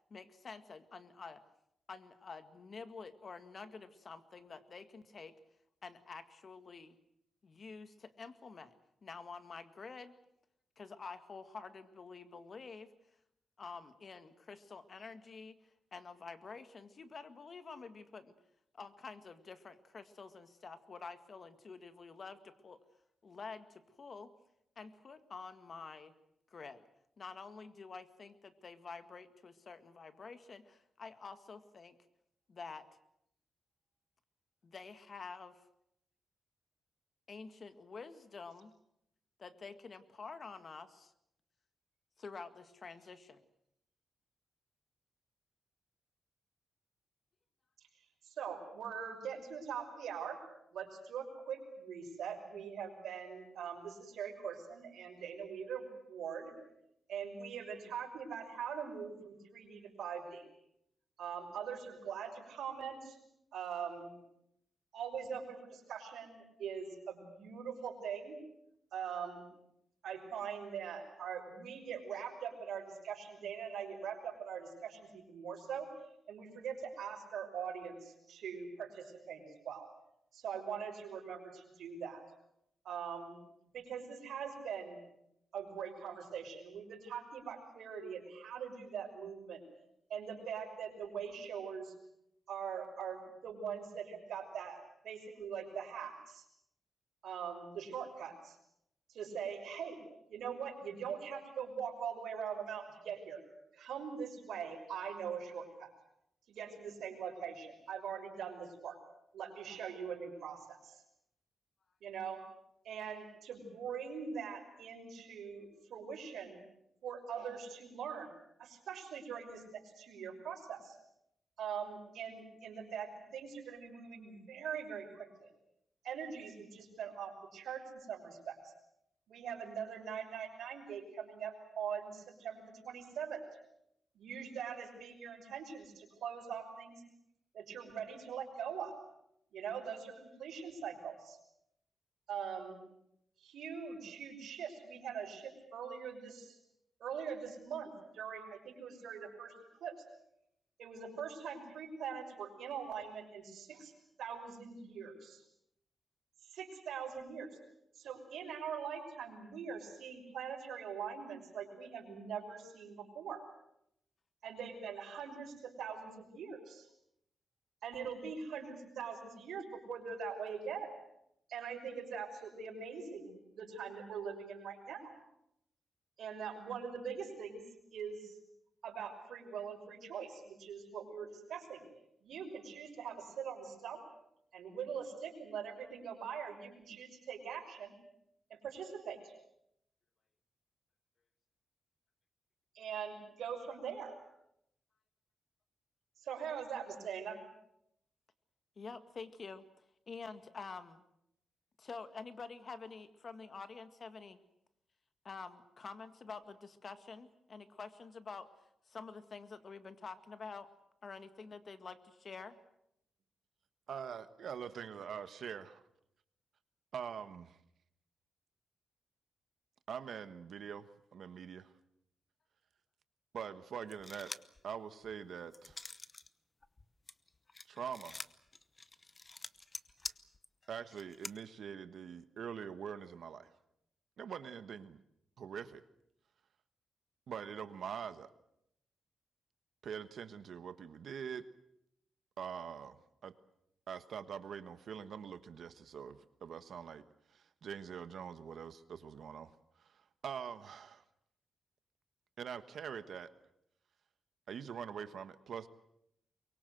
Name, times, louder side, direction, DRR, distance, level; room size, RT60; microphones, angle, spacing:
voice 1, 0.1-1.4 1.9-5.3 5.8-7.0 7.4-8.7 9.0-10.1 10.8-12.9 13.6-15.6 15.9-18.4 18.7-22.8 23.2-24.3 24.8-26.1 26.5-26.8 27.2-32.0 32.5-32.9 34.6-35.6 37.3-38.7 39.4-41.1 42.2-43.4 198.8-199.6 200.1-201.0 201.8-204.4 205.2-208.5 208.9-210.7 211.0-212.6, left 4 dB, 45° left, 11 dB, 1.9 m, -49 dB
voice 2, 48.3-50.4 50.7-56.5 57.1-60.5 61.2-63.2 63.5-64.2 64.9-68.4 68.9-69.4 70.0-75.9 76.3-79.9 80.3-82.2 82.8-83.4 83.7-85.0 85.5-89.6 90.1-91.9 92.5-96.4 97.2-98.6 99.1-100.0 100.3-103.4 103.7-105.9 106.5-109.0 109.3-111.0 112.0-112.4 112.8-116.6 117.0-118.3 118.6-121.0 121.6-125.5 126.0-128.7 129.3-133.4 134.1-137.0 137.5-139.0 139.5-141.4 142.3-142.8 143.4-146.6 147.0-149.5 149.8-150.0 150.8-153.9 154.2-155.4 156.4-157.6 158.0-163.4 164.4-166.9 167.8-170.9 171.5-175.1 176.2-177.6 177.9-178.4 178.8-181.8 182.2-184.0 184.5-187.9 188.5-189.3 192.7-194.2 196.2-197.4, right 7 dB, 90° right, 2 dB, 5.9 m, -42 dB
voice 3, 213.9-215.8 216.9-217.6 219.9-221.7 223.3-224.4 224.6-225.8 227.7-228.2 230.7-233.5 234.2-235.0 235.4-235.8 237.3-238.3 239.8-241.5 242.4-243.0 243.2-243.3 243.9-247.0 247.3-249.5 249.8-251.0 252.4-253.3 254.5-255.7, right 7 dB, 75° right, 12 dB, 1.3 m, -44 dB
sound 1, 223.9-224.6 225.0-226.3 226.6-231.3, left 3 dB, 25° left, 0.9 m, -47 dB
23.5 x 23.0 x 7.9 m, 0.77 s
cardioid pair, 100°, 0 cm